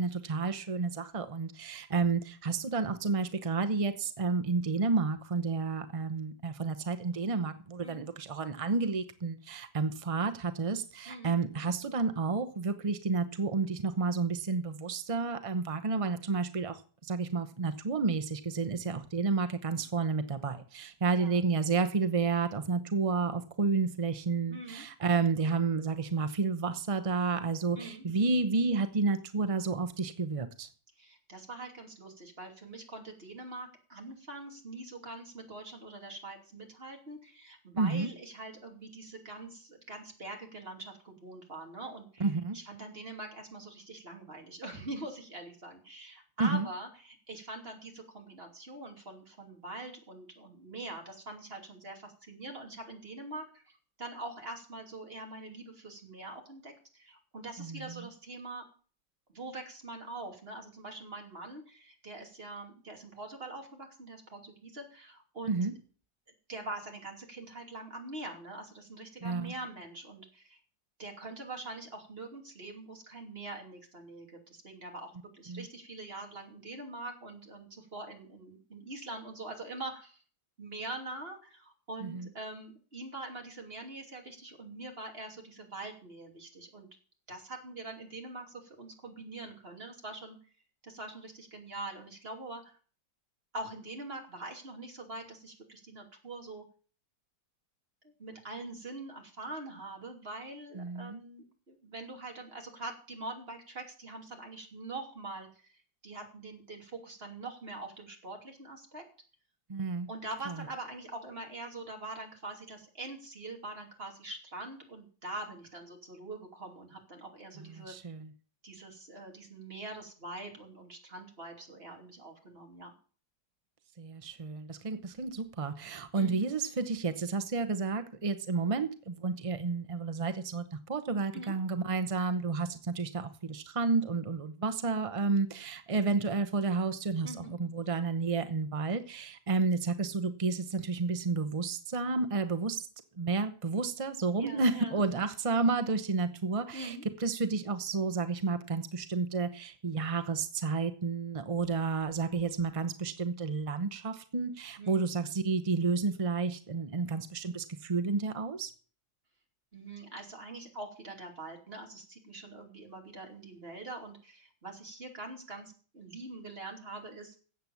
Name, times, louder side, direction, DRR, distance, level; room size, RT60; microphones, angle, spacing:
voice 1, 0.0-30.7 37.7-38.1 42.2-42.6 46.4-46.7 57.6-58.1 65.5-65.7 69.2-69.5 75.5-75.7 82.0-82.3 100.7-101.2 109.7-110.1 110.5-110.6 117.6-118.3 124.0-142.8 143.2-146.9 147.2-158.7, right 4 dB, 55° right, 8 dB, 0.3 m, -31 dB
voice 2, 21.1-21.4 24.5-24.8 27.8-28.1 31.0-58.7 59.3-65.6 66.5-70.6 71.0-80.2 80.6-86.9 87.3-90.4 90.8-92.7 93.5-96.6 98.0-105.7 106.0-109.0 110.1-118.1 118.6-122.9 126.1-126.4 131.3-131.5 137.2-137.5 144.4-145.2 146.7-147.0 154.8-155.1 159.7-167.4, right 2 dB, 30° right, 2 dB, 3.1 m, -44 dB
13.5 x 8.1 x 7.1 m, 0.41 s
omnidirectional pair, 2.1 m